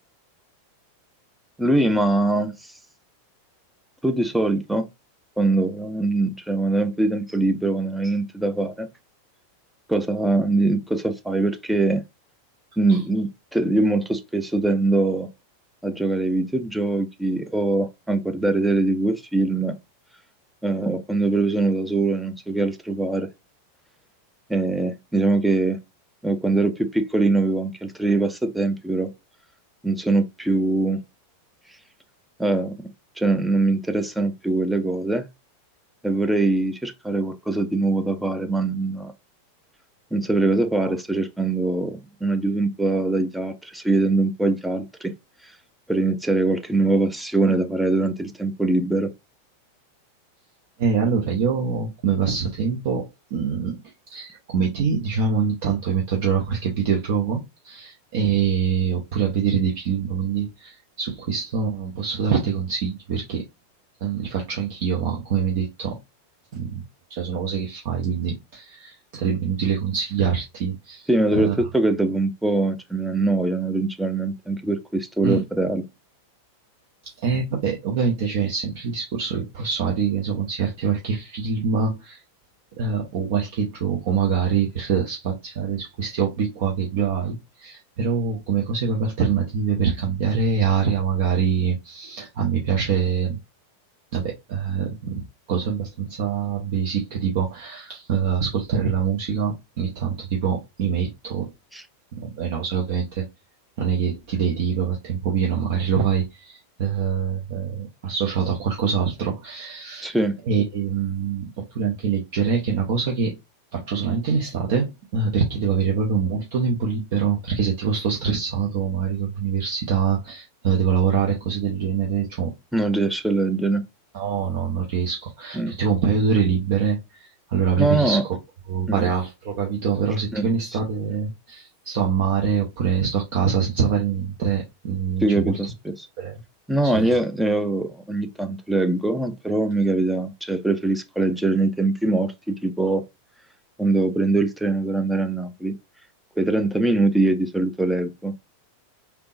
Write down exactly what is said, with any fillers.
Lui, ma tu di solito, quando, cioè, quando hai un po' di tempo libero, quando non hai niente da fare, cosa, cosa fai? Perché mm, te- io molto spesso tendo a giocare ai videogiochi o a guardare serie T V e film, eh, quando proprio sono da solo e non so che altro fare. E diciamo che eh, quando ero più piccolino avevo anche altri passatempi, però non sono più, eh, cioè non non mi interessano più quelle cose e vorrei cercare qualcosa di nuovo da fare, ma non, non saprei cosa fare. Sto cercando un aiuto un po' dagli altri, sto chiedendo un po' agli altri per iniziare qualche nuova passione da fare durante il tempo libero. Eh, allora, io come passatempo, mh, come te, diciamo, ogni tanto mi metto a giocare a qualche videogioco e- oppure a vedere dei film, quindi su questo non posso darti consigli perché eh, li faccio anch'io, ma come mi hai detto, mh, cioè sono cose che fai, quindi sarebbe inutile consigliarti. Sì, ma eh, soprattutto che dopo un po', cioè, mi annoiano principalmente, anche per questo volevo mm, fare altro. E vabbè, ovviamente c'è sempre il discorso che posso magari, che ne so, consigliarti qualche film eh, o qualche gioco magari per spaziare su questi hobby qua che già hai, però come cose proprio alternative per cambiare aria magari a me piace, vabbè, eh, cose abbastanza basic tipo eh, ascoltare la musica, ogni tanto tipo mi metto, è una cosa che ovviamente non è che ti dedichi proprio a tempo pieno, magari lo fai eh, associato a qualcos'altro. Sì, E, ehm, oppure anche leggere, che è una cosa che faccio solamente in estate, eh, perché devo avere proprio molto tempo libero, perché se tipo sto stressato, magari con l'università, eh, devo lavorare e cose del genere, cioè, non riesco a leggere. no, no, non riesco. Se Mm. tipo un paio d'ore libere, allora No, no, preferisco fare mm, altro, capito? Però se tipo in mm, estate sto a mare oppure sto a casa senza fare niente, mm, ti c'è capita molto spesso. libere. No, Sì. io, io ogni tanto leggo, però mi capita, cioè preferisco leggere nei tempi morti, tipo quando prendo il treno per andare a Napoli, quei trenta minuti io di solito leggo.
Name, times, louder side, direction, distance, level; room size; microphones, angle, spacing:
voice 1, 1.6-2.5 4.0-4.8 5.4-8.9 9.9-12.0 12.8-15.3 15.8-19.7 20.6-23.3 24.5-25.8 26.2-29.1 29.8-31.0 32.4-32.7 33.2-35.3 36.0-39.1 40.1-45.1 45.9-49.1 71.1-75.8 101.7-101.8 110.0-110.4 122.7-123.8 125.5-125.7 127.8-128.2 128.9-129.1 130.3-130.4 135.2-135.9 136.7-143.1 143.8-145.7 146.4-148.3, right 2 dB, 5° right, 0.5 m, -22 dB
voice 2, 50.8-53.8 54.1-63.4 64.0-66.0 66.5-66.8 67.1-71.5 75.2-75.4 77.2-82.2 82.8-93.4 94.1-95.2 95.5-101.5 102.2-103.2 103.8-110.2 110.5-113.3 113.7-122.5 124.1-128.4 128.7-135.6 136.2-136.4 136.8-137.1, right 6 dB, 50° right, 0.8 m, -24 dB
3.5 x 2.9 x 2.5 m
figure-of-eight pair, 90°, 0 cm